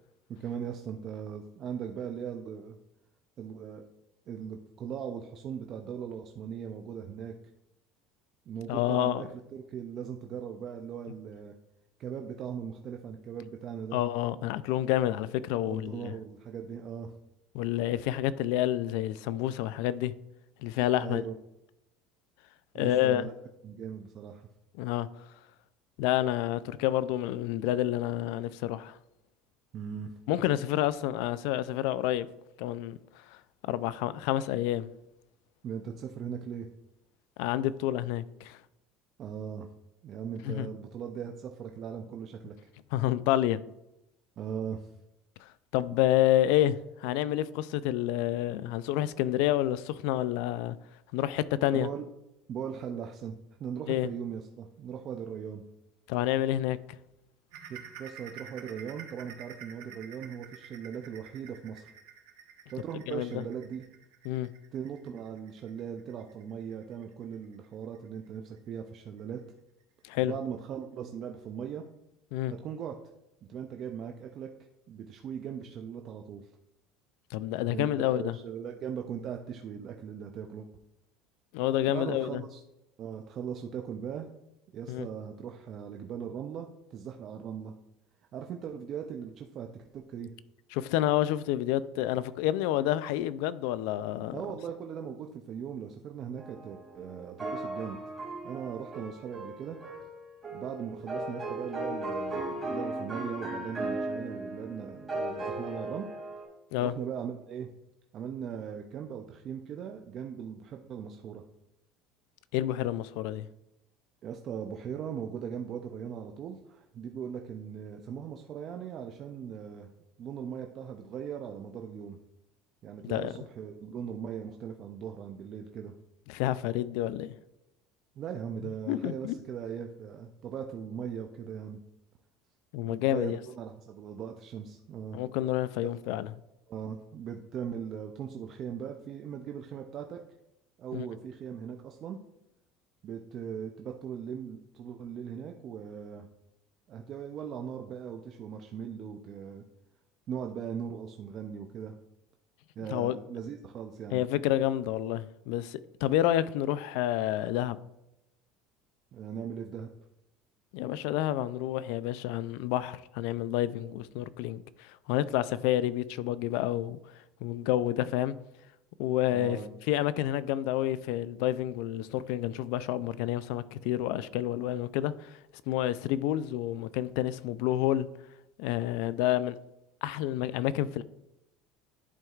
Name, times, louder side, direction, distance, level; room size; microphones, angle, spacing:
voice 1, 0.3-2.8 3.4-3.8 4.3-7.3 8.5-11.5 12.0-14.0 15.6-17.1 21.0-21.3 22.7-23.3 23.6-24.5 29.7-30.1 35.6-36.7 39.2-39.7 40.0-42.6 44.4-44.9 51.7-52.1 52.5-55.6 57.7-61.9 62.7-63.8 64.7-69.4 70.2-71.8 72.6-73.0 73.5-74.5 74.9-76.5 77.7-80.7 81.9-82.6 83.0-84.3 84.7-87.7 88.3-90.3 94.3-98.0 98.4-99.8 100.5-106.1 106.8-107.7 108.1-111.4 114.2-119.9 120.2-122.2 122.8-125.9 128.2-131.8 132.8-135.2 136.7-140.2 140.8-142.2 143.0-146.3 146.9-149.6 150.3-152.0 152.8-154.2 159.1-159.9 169.3-169.7, right 8 dB, 35° right, 0.4 m, -39 dB
voice 2, 8.7-9.2 13.9-16.1 17.5-20.1 20.6-21.2 22.7-23.3 24.8-25.1 26.0-29.0 30.3-32.3 32.6-33.0 33.6-34.9 37.4-38.6 40.4-40.7 42.9-43.6 45.4-50.8 51.1-51.9 53.9-54.1 56.1-56.8 63.1-63.3 64.3-64.5 70.0-70.3 72.3-72.5 77.3-78.4 81.5-82.4 84.9-85.1 90.7-94.4 106.7-106.9 112.5-113.5 123.0-123.3 126.3-127.3 128.9-129.3 132.7-133.4 135.1-136.3 140.9-141.1 152.9-153.2 154.1-157.8 160.7-167.0 167.4-168.3 169.0-169.6 169.9-175.4 175.7-178.1 178.6-179.6 180.0-181.0, left 13 dB, 75° left, 0.3 m, -29 dB
sound 1, 57.5-68.8 69.2-69.4 69.8-69.9 70.4-70.5, right 7 dB, 80° right, 1.0 m, -50 dB
sound 2, 96.4-106.4, right 2 dB, 15° right, 2.4 m, -37 dB
11.0 x 4.5 x 2.4 m
cardioid pair, 160°, 0 cm